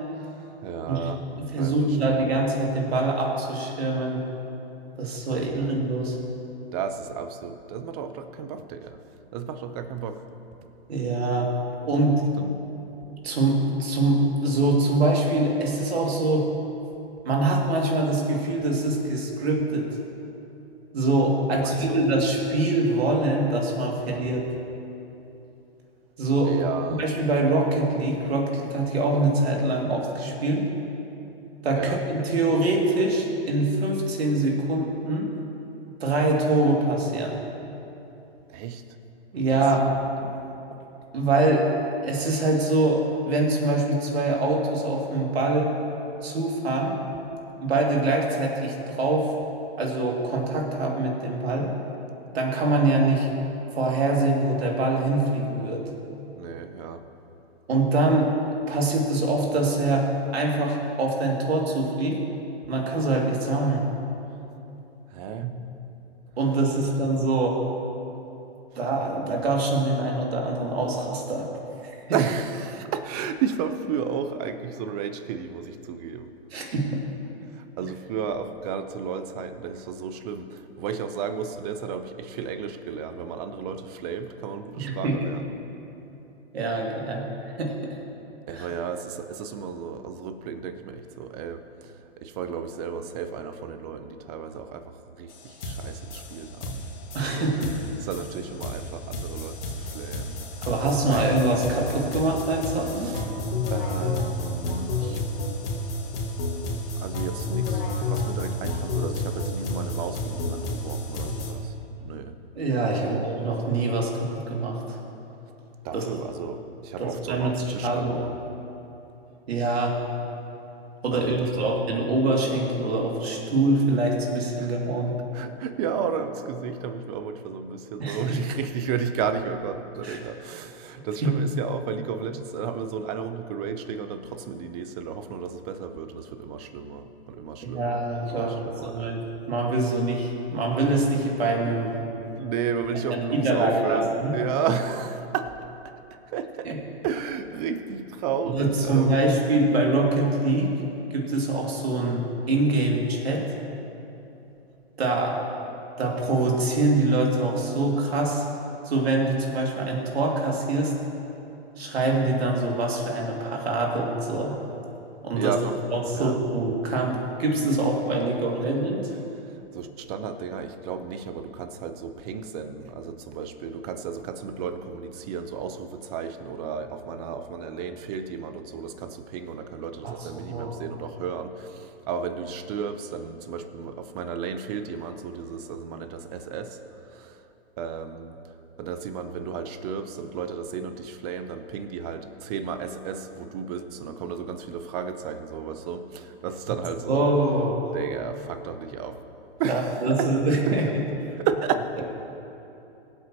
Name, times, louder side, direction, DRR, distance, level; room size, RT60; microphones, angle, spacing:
voice 1, 0.2-2.3 5.3-5.7 6.7-9.0 9.3-10.2 12.4-12.6 21.5-22.0 26.4-27.1 31.8-32.0 38.5-38.8 39.4-39.9 56.3-57.0 65.1-65.5 66.8-66.9 72.1-76.3 77.5-85.5 88.5-96.9 97.2-97.5 98.0-100.4 101.0-101.3 103.0-105.3 106.9-107.8 108.1-111.8 112.0-112.4 113.0-113.3 115.8-118.4 121.1-121.8 124.6-124.7 125.1-139.1 142.3-145.5 146.3-146.8 147.0-149.2 165.4-165.8 166.1-166.4 169.4-187.4 187.8-188.3 188.8-197.3 197.9-199.2 199.6-200.4 200.7-200.8 201.4-201.9, right 7 dB, 35° right, 9 dB, 0.8 m, -33 dB
voice 2, 1.5-4.2 5.0-6.2 10.9-11.5 11.8-12.1 13.2-16.5 17.2-19.9 20.9-24.5 26.2-26.5 27.0-30.6 31.6-35.3 36.0-37.4 39.3-39.9 41.1-41.7 42.0-45.7 46.2-46.9 47.6-49.3 49.8-51.7 52.3-53.3 53.7-55.8 57.7-58.3 58.7-60.0 60.3-62.2 62.7-63.8 65.4-65.5 66.4-67.6 68.8-71.5 71.8-72.2 76.5-76.9 77.8-77.9 84.8-85.1 86.5-87.2 87.5-87.7 88.5-88.7 97.1-97.8 100.6-103.1 112.6-115.0 115.9-116.0 117.0-118.2 119.5-119.9 121.0-125.1 128.0-128.4 130.0-130.2 137.6-139.2 139.5-141.9 143.1-144.3 146.6-146.8 148.5-150.7 151.1-153.4 155.0-155.4 156.0-158.4 158.8-160.9 161.8-164.6 165.2-165.5 165.9-169.0 180.0-180.7 197.1-197.8 199.7-200.9, right 2 dB, 70° right, -1 dB, 2.5 m, -24 dB
sound 1, 95.3-95.4 95.6-111.5, left 2 dB, 60° left, 2.0 m, -31 dB
23.0 x 8.1 x 3.0 m, 2.9 s
hypercardioid pair, 125°, 33 cm